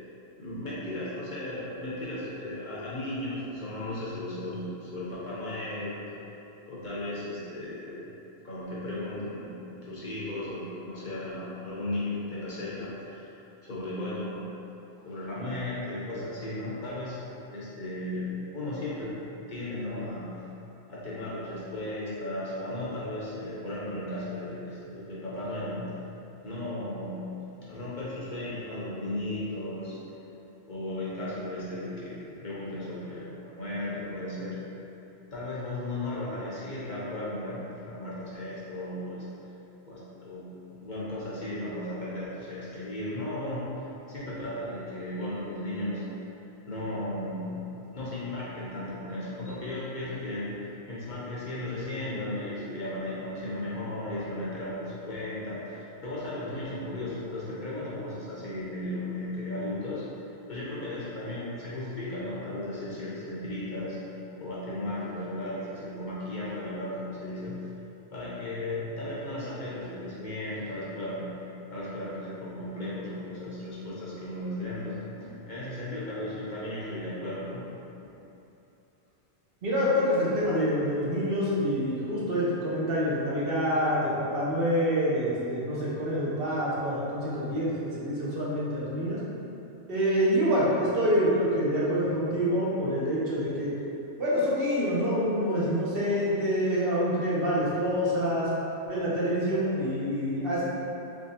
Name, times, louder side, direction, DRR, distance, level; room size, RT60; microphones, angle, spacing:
voice 1, 0.4-6.0 6.7-8.1 8.4-13.3 13.6-14.6 15.0-19.2 19.5-20.4 20.9-26.0 26.4-27.3 27.6-30.0 30.7-34.6 35.3-39.3 39.8-43.7 44.1-46.1 46.6-60.1 60.5-64.1 64.4-67.7 68.1-77.7, left 1 dB, 50° left, -8 dB, 0.7 m, -35 dB
voice 2, 79.6-89.2 89.9-93.7 94.2-98.5 98.9-100.6, equal, 60° right, -7 dB, 0.9 m, -26 dB
3.6 x 3.2 x 2.6 m, 2.9 s
omnidirectional pair, 1.2 m